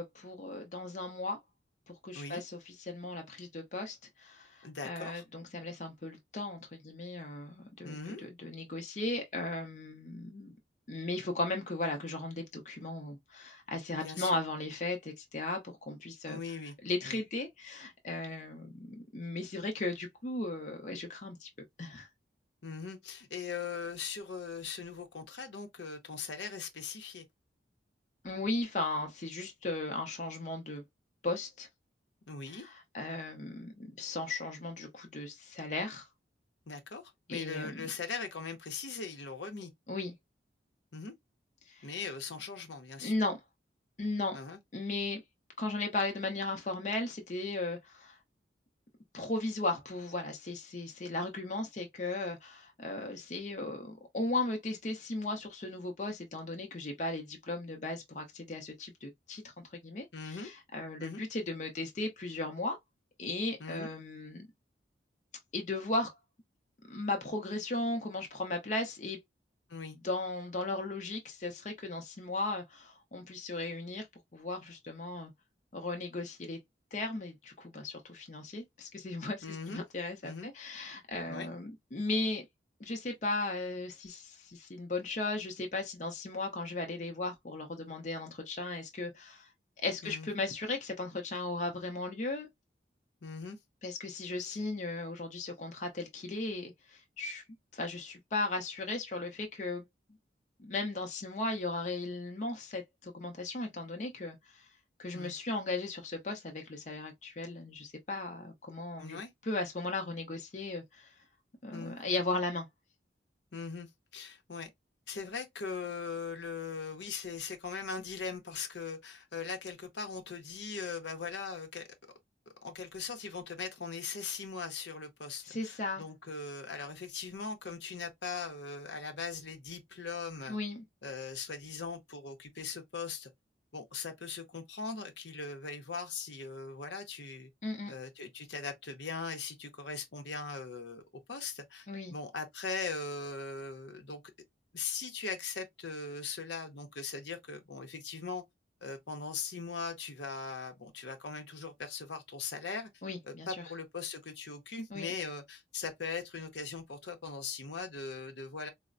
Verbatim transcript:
pour, heu, dans un mois, pour que je Oui. fasse officiellement la prise de poste. Heu, D'accord. donc ça me laisse un peu le temps entre guillemets, heu, de Mmh de mh. de de négocier. Hem, mais il faut quand même que voilà, que je rende les documents assez Bien rapidement sûr. avant les fêtes et cetera pour qu'on puisse, heu, Oui, oui, les oui. traiter. Hem, mais c'est vrai que du coup, heu, ouais, je crains un petit peu. Mmh mh et heu, sur, heu, ce nouveau contrat donc, heu, ton salaire est spécifié? Oui, enfin, c'est juste, heu, un changement de poste. Oui. Hem, sans changement du coup de salaire. D'accord, mais Et le le hem salaire est quand même précisé, ils l'ont remis? Oui. Mmh mh, mais heu, sans changement, bien sûr? Non, non, Hein, hein. mais quand j'en ai parlé de manière informelle, c'était, heu provisoire pour voilà, c'est c'est c'est l'argument, c'est que, heu heu, c'est, heu, au moins me tester six mois sur ce nouveau poste étant donné que j'ai pas les diplômes de base pour accéder à ce type de «titre» entre guillemets. Mmh mh. Heu, le Mmh mh. but, c'est de me tester plusieurs mois et Mmh mh. hem et de voir ma progression, comment je prends ma place et Oui. dans dans leur logique, ça serait que dans six mois, heu, on puisse se réunir pour pouvoir justement, heu, renégocier les termes et du coup, bah, surtout financiers, parce que c'est moi, c'est ce qui Mmh mh. m'intéresse Mmh après. mh. Ouais. Hem, mais je sais pas, heu, si si c'est une bonne chose. Je sais pas si dans six mois quand je vais aller les voir pour leur demander un entretien, est-ce que est-ce que je Mmh. peux m'assurer que cet entretien aura vraiment lieu? Mmh mh. Parce que si je signe, heu, aujourd'hui ce contrat tel qu'il est, je suis enfin, je suis pas rassurée sur le fait que même dans six mois, il y aura réellement cette augmentation étant donné que que je me Mmh. suis engagée sur ce poste avec le salaire actuel. Je sais pas comment je Mouais. peux à ce moment-là renégocier, heu heu Mmh. et avoir la main. Mmh mh. Ouais. C'est vrai que le oui, c'est c'est quand même un dilemme parce que, heu, là, quelque part, on te dit, heu, bah, voilà, heu, que heu, en quelque sorte, ils vont te mettre en essai six mois sur le poste. C'est ça. Donc heu, alors effectivement, comme tu n'as pas, heu, à la base les diplômes, Oui. heu, soi-disant pour occuper ce poste, bon, ça peut se comprendre qu'ils, heu, veuillent voir si, heu, voilà, tu, Mmh mh. heu, tu tu t'adaptes bien et si tu corresponds bien, heu, au poste. Oui. Bon, après, heu, donc si tu acceptes, heu, cela, donc ça veut dire que, bon, effectivement, heu, pendant six mois, tu vas bon, tu vas quand même toujours percevoir ton salaire, Oui, heu, bien pas sûr. pour le poste que tu occupes, Oui. mais heu, ça peut être une occasion pour toi pendant six mois de de voilà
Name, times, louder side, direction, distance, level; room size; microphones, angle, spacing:
voice 1, 0.0-1.4 2.0-10.5 10.9-16.4 16.8-21.5 21.8-22.1 28.2-30.8 31.2-31.7 32.5-36.0 37.3-37.9 39.9-40.1 41.7-41.9 43.0-43.4 44.0-44.4 44.7-45.2 45.6-48.2 49.1-62.8 63.2-64.5 65.5-66.1 66.9-69.2 70.0-74.1 74.3-75.3 75.7-76.6 76.9-82.5 82.8-89.5 89.8-92.5 93.8-97.4 97.7-99.9 100.6-104.7 105.0-109.2 109.4-111.1 111.6-112.7 125.4-126.1 130.5-130.8 137.6-137.9 141.9-142.1 153.0-153.5 154.9-155.1, left 2 dB, 40° left, 0.6 m, -36 dB
voice 2, 4.6-5.2 7.8-8.2 13.9-14.3 16.2-16.8 17.1-17.2 22.6-27.2 32.3-32.6 36.7-39.7 40.9-41.1 41.8-43.1 44.3-44.6 60.1-60.5 61.0-61.2 63.6-63.9 69.7-70.0 79.4-79.9 80.2-80.5 81.3-81.5 90.0-90.3 93.2-93.6 94.4-94.6 105.1-105.3 109.0-109.3 111.7-112.0 113.5-114.7 115.1-121.8 122.6-130.6 131.0-133.3 133.7-137.5 137.9-141.0 141.3-144.2 144.7-148.4 148.8-152.9 153.2-158.7, left 5 dB, 80° left, 0.7 m, -40 dB
4.2 x 2.0 x 2.4 m
head